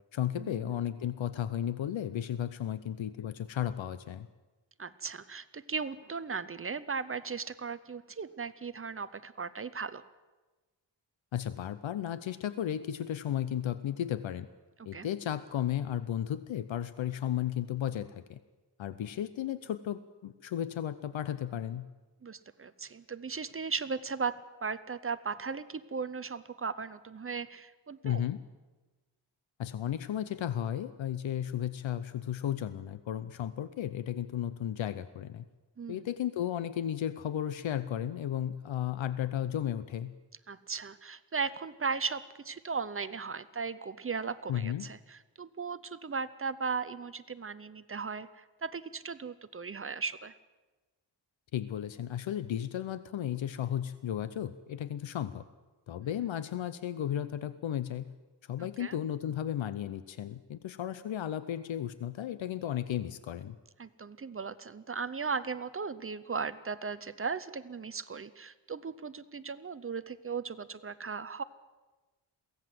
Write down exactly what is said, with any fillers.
সংক্ষেপে অনেকদিন কথা হয়নি বললে বেশিরভাগ সময় কিন্তু ইতিবাচক সাড়া পাওয়া যায়। আচ্ছা। তো কেউ উত্তর না দিলে বারবার চেষ্টা করা কি উচিত? নাকি ধরেন অপেক্ষা করাটাই ভালো? আচ্ছা, বারবার না চেষ্টা করে কিছুটা সময় কিন্তু আপনি দিতে পারেন। ওকে। এতে চাপ কমে আর বন্ধুত্বে পারস্পরিক সম্মান কিন্তু বজায় থাকে। আর বিশেষ দিনে ছোট্ট শুভেচ্ছা বার্তা পাঠাতে পারেন। বুঝতে পেরেছি। তো বিশেষ দিনে শুভেচ্ছা বাত বার্তাটা পাঠালে কি পুরনো সম্পর্ক আবার নতুন হয়ে উঠবে? হুম হুম আচ্ছা, অনেক সময় যেটা হয়, এই যে শুভেচ্ছা শুধু সৌজন্য নয়, বরং সম্পর্কের এটা কিন্তু নতুন জায়গা করে নেয়। তো হুম। এতে কিন্তু অনেকে নিজের খবরও শেয়ার করেন এবং আ আড্ডাটাও জমে ওঠে। আচ্ছা। তো এখন প্রায় সবকিছুই তো অনলাইনে হয়। তাই গভীর আলাপ হুম, কমে হুম। গেছে। তবুও ছোট বার্তা বা ইমোজিতে মানিয়ে নিতে হয়। তাতে কিছুটা দূরত্ব তৈরি হয় আসলে। ঠিক বলেছেন। আসলে ডিজিটাল মাধ্যমে এই যে সহজ যোগাযোগ, এটা কিন্তু সম্ভব। তবে হুম। মাঝে, মাঝে গভীরতাটা কমে যায়। সবাই ওকে। কিন্তু নতুনভাবে মানিয়ে নিচ্ছেন। কিন্তু সরাসরি আলাপের যে উষ্ণতা, এটা কিন্তু অনেকেই মিস করেন। একদম ঠিক বলেছেন। তো আমিও আগের মতো দীর্ঘ আড্ডাটা যেটা সেটা কিন্তু মিস করি। তবু প্রযুক্তির জন্য দূরে থেকেও যোগাযোগ রাখা হ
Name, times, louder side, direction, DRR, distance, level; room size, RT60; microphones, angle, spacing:
voice 1, 0.1-4.3 11.3-14.5 14.9-18.4 18.8-21.9 28.0-28.4 29.6-35.5 35.9-40.2 44.5-44.9 51.5-55.4 55.9-58.1 58.4-63.6, left 10 dB, 80° left, 14 dB, 0.8 m, -34 dB
voice 2, 4.8-10.0 14.8-15.1 22.2-28.2 35.8-36.1 40.5-50.3 58.8-59.0 63.8-71.4, right 5 dB, 30° right, 14 dB, 0.6 m, -37 dB
23.0 x 16.5 x 7.7 m, 1.2 s
wide cardioid pair, 175°, 46 cm